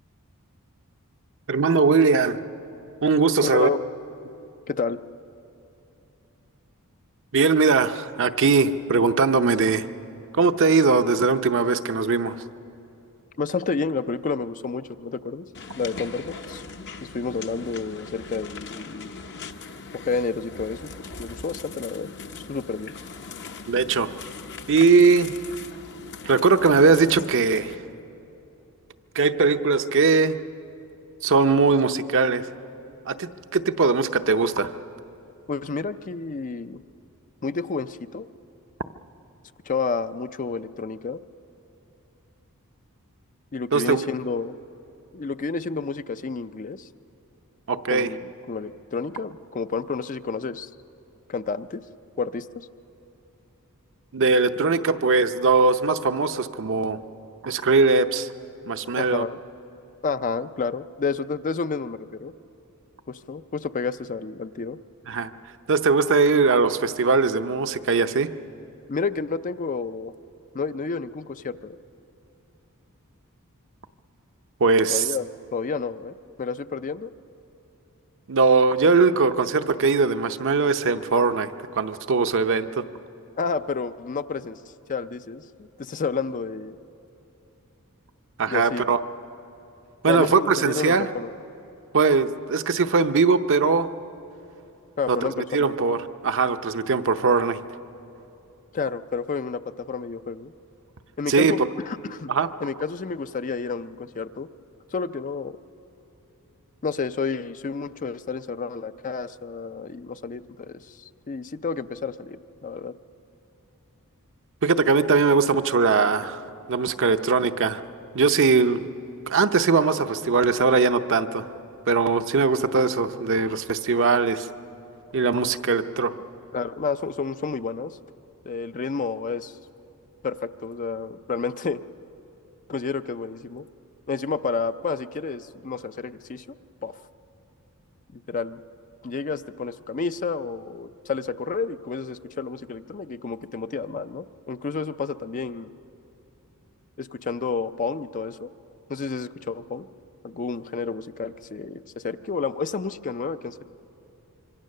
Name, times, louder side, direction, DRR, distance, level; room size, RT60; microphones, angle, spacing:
voice 1, 1.5-2.4 3.0-3.7 7.3-9.8 10.4-12.4 23.7-24.1 24.7-25.3 26.2-27.7 29.1-30.4 31.2-32.4 33.1-34.7 43.7-44.0 47.7-48.1 54.1-57.0 57.4-58.3 58.7-59.2 65.1-65.3 65.7-68.3 74.6-75.1 78.3-82.8 88.4-89.0 90.0-91.1 91.9-93.9 95.1-96.0 96.2-97.6 101.3-101.6 102.3-102.5 114.6-117.8 118.1-118.9 119.3-121.5 121.9-124.5 125.1-126.1, right 4 dB, 60° right, 8 dB, 0.7 m, -20 dB
voice 2, 3.4-3.8 4.7-5.0 13.4-15.4 15.8-19.1 19.9-22.1 22.5-22.9 35.5-36.8 37.4-38.3 39.7-41.2 43.5-44.6 45.1-46.9 47.9-50.7 51.3-51.8 52.2-52.7 59.0-59.4 60.0-62.3 63.1-64.8 68.9-70.1 70.5-71.8 74.9-75.3 75.5-77.1 83.4-84.6 84.9-86.8 88.5-88.9 90.0-91.3 95.0-95.7 98.7-100.5 101.2-101.6 101.9-102.3 102.6-104.5 104.9-105.6 106.8-112.9 126.5-128.0 128.5-129.6 130.2-131.8 132.7-133.6 134.1-136.4 136.8-136.9 138.1-138.6 139.0-145.7 147.0-148.5 148.9-149.9 150.2-153.7, left 5 dB, 35° left, 12 dB, 0.5 m, -30 dB
sound 1, 15.5-27.8, left 4 dB, 55° left, 0.9 m, -40 dB
26.0 x 23.5 x 6.6 m, 3.0 s
head